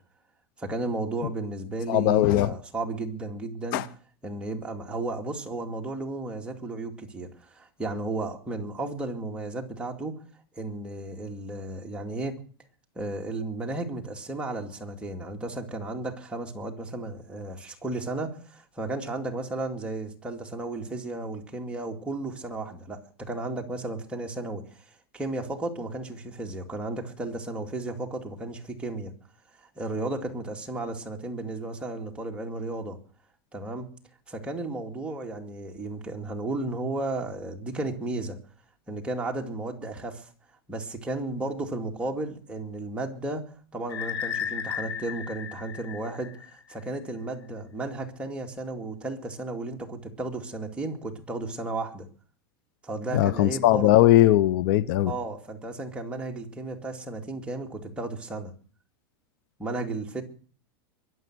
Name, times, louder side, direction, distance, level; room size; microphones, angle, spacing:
voice 1, 0.6-3.8 4.2-7.3 7.6-10.1 10.6-12.4 13.0-24.6 25.1-29.1 29.8-33.0 33.5-33.9 34.3-38.4 38.9-40.3 40.7-52.1 52.8-53.9 55.0-58.5 59.6-60.2, right 2 dB, 10° right, 2.3 m, -34 dB
voice 2, 1.9-2.5 3.7-3.8 53.1-55.1, left 14 dB, 55° left, 0.7 m, -19 dB
sound 1, 43.9-46.7, left 8 dB, 85° left, 4.0 m, -34 dB
23.0 x 8.0 x 6.1 m
supercardioid pair, 145°, 13 cm